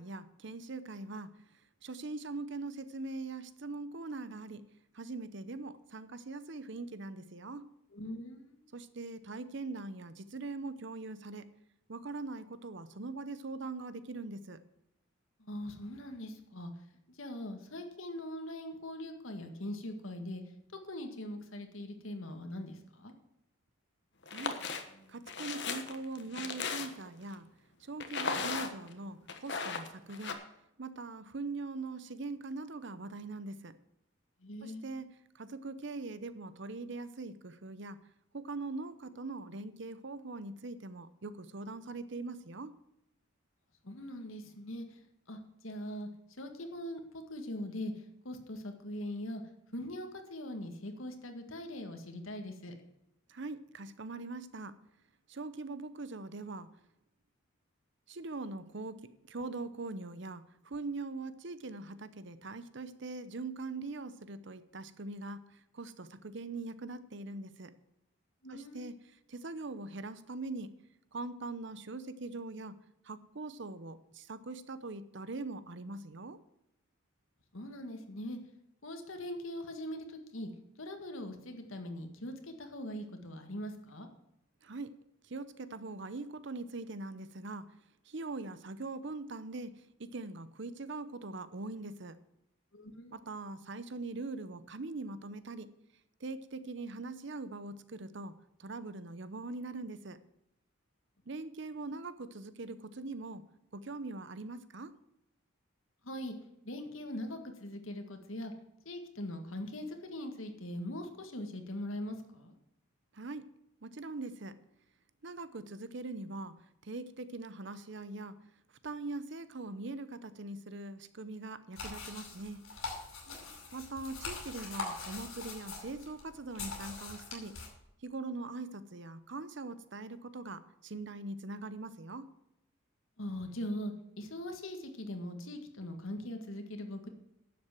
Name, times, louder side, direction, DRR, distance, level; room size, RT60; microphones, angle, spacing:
voice 1, 0.0-1.3 1.8-4.6 4.9-7.7 8.7-11.5 11.9-14.6 24.3-24.6 25.1-27.5 27.8-30.4 30.8-33.7 34.6-38.0 38.3-42.7 53.3-54.8 55.3-56.7 58.1-67.7 68.5-68.9 69.3-70.7 71.1-72.8 73.0-76.4 84.6-84.9 85.2-87.7 88.0-92.2 93.1-95.7 96.2-100.2 101.3-103.4 103.7-104.9 113.1-113.5 113.8-114.6 115.2-116.6 116.8-118.4 118.8-122.7 123.7-127.6 128.0-132.3, right 3 dB, 55° right, 14 dB, 0.8 m, -42 dB
voice 2, 7.9-8.6 15.4-16.7 17.1-20.4 20.8-23.1 34.4-34.8 43.8-46.1 46.4-47.9 48.2-49.4 49.7-52.7 68.4-68.8 77.5-78.4 78.8-80.5 80.8-84.1 92.7-93.2 106.0-106.3 106.6-108.5 108.9-112.6 123.3-123.5 133.2-137.1, left 1 dB, 70° left, 5 dB, 1.9 m, -41 dB
sound 1, 24.2-24.8 25.3-27.1 28.0-28.9 29.3-30.3, left 5 dB, 55° left, 1.3 m, -36 dB
sound 2, 121.8-127.7, left 3 dB, 90° left, 5.0 m, -43 dB
11.5 x 7.6 x 7.5 m, 0.84 s
head